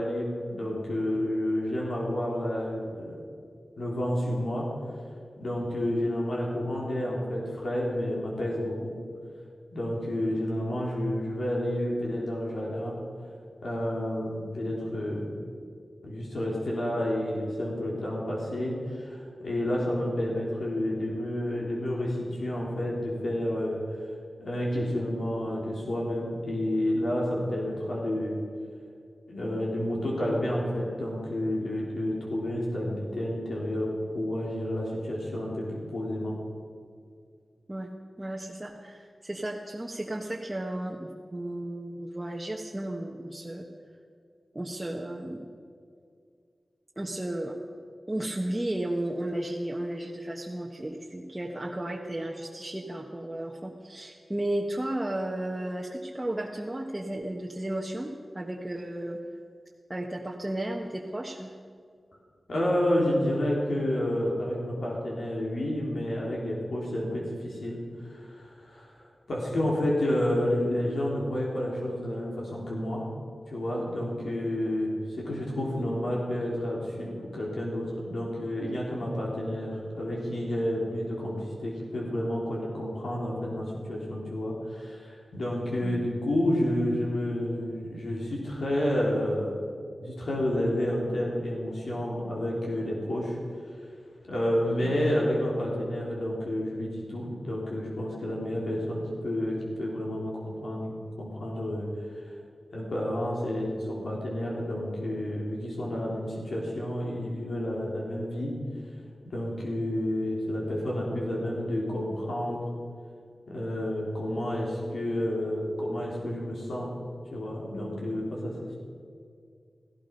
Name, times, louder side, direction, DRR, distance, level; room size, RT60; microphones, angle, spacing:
voice 1, 0.0-3.2 3.8-4.7 5.4-8.9 9.7-13.0 13.6-15.5 16.0-24.0 24.4-28.4 29.3-36.4 62.5-69.0 69.3-73.1 73.5-89.6 90.0-93.4 94.2-101.9 102.2-102.3 102.7-108.5 109.2-112.6 113.5-116.9 117.3-118.8, left 1 dB, 80° left, -3 dB, 3.7 m, -30 dB
voice 2, 38.2-43.6 44.5-45.5 47.0-47.6 48.1-59.2 59.9-61.5 85.8-86.0, right 1 dB, 20° right, -1 dB, 1.2 m, -34 dB
17.0 x 15.5 x 5.4 m, 2.2 s
wide cardioid pair, 80°, 0 cm